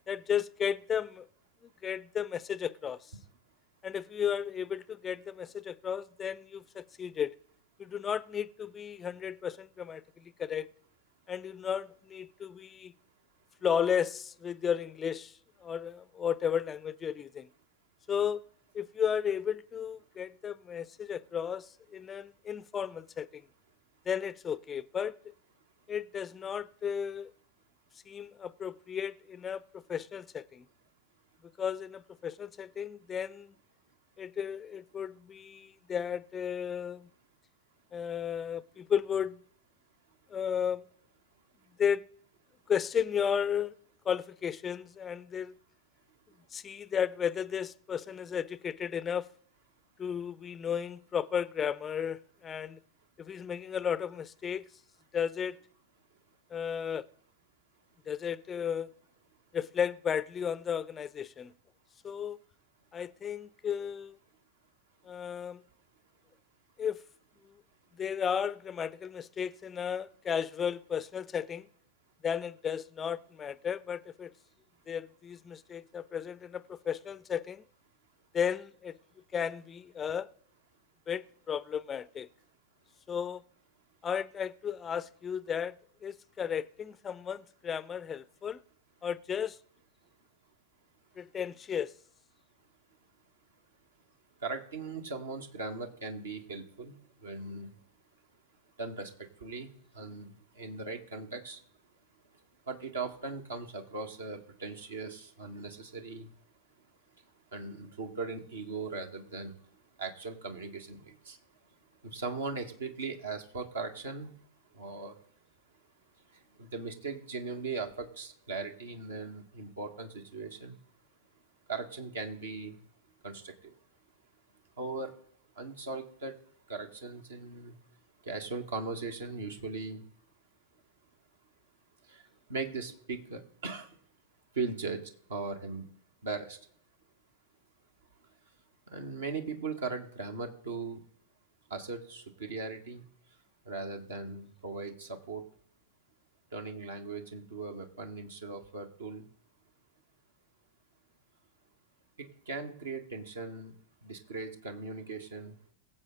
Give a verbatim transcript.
that just get the m- get the message across. And if you are able to get the message across, then you've succeeded. You do not need to be one hundred percent grammatically correct, and you do not need to be flawless with your English or uh, whatever language you are using. So if you are able to get the message across in an informal setting, then it's okay. But it does not uh, seem appropriate in a professional setting, because in a professional setting, then it uh, it would be that uh, uh, people would uh, they question your qualifications, and they'll see that whether this person is educated enough to be knowing proper grammar, and if he's making a lot of mistakes, does it uh, does it uh, reflect badly on the organization? So I think uh, um, if there are grammatical mistakes in a casual personal setting, then it does not matter. But if it's there, these mistakes are present in a professional setting, then it can be a bit problematic. So I'd like to ask you that, is correcting someone's grammar helpful or just pretentious? Correcting someone's grammar can be helpful when done respectfully and in the right context, but it often comes across as pretentious, unnecessary, and rooted in ego rather than actual communication needs. If someone explicitly asks for correction, or if the mistake genuinely affects clarity in an important situation, correction can be constructive. However, unsolicited corrections in casual conversation usually make the speaker feel judged or embarrassed. And many people correct grammar to assert superiority rather than provide support, turning language into a weapon instead of a tool. It can create tension, discourage communication,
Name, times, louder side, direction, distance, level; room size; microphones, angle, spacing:
voice 1, 0.1-1.3 1.8-3.1 3.8-7.3 7.8-10.7 11.3-12.9 13.6-17.5 18.1-18.4 18.7-23.4 24.1-25.2 25.9-27.3 28.1-29.6 29.9-30.7 31.6-33.5 34.2-37.1 37.9-39.4 40.3-40.8 41.8-42.1 42.7-43.7 44.0-45.5 46.5-49.3 50.0-52.8 53.2-54.7 55.1-55.6 56.5-57.1 58.1-58.9 59.5-61.5 62.0-62.4 62.9-64.2 65.0-65.6 66.8-67.0 67.9-71.7 72.2-74.3 74.9-77.6 78.3-79.0 79.3-80.3 81.1-82.3 83.1-83.4 84.0-88.6 89.0-89.6 91.2-91.9, left 8 dB, 20° left, 0.5 m, -34 dB
voice 2, 94.4-97.7 98.8-101.6 102.7-106.3 107.5-109.6 110.0-111.4 112.0-114.3 114.7-115.2 116.3-120.8 121.7-122.8 123.2-123.8 124.8-125.1 125.5-126.4 126.7-127.8 128.2-130.0 132.0-134.0 134.5-135.9 136.2-136.7 138.9-141.0 141.7-143.0 143.6-145.4 146.5-149.2 152.2-153.7 154.0-155.6, right 4 dB, 70° right, 1.5 m, -39 dB
22.0 x 7.5 x 3.8 m
figure-of-eight pair, 90°, 0 cm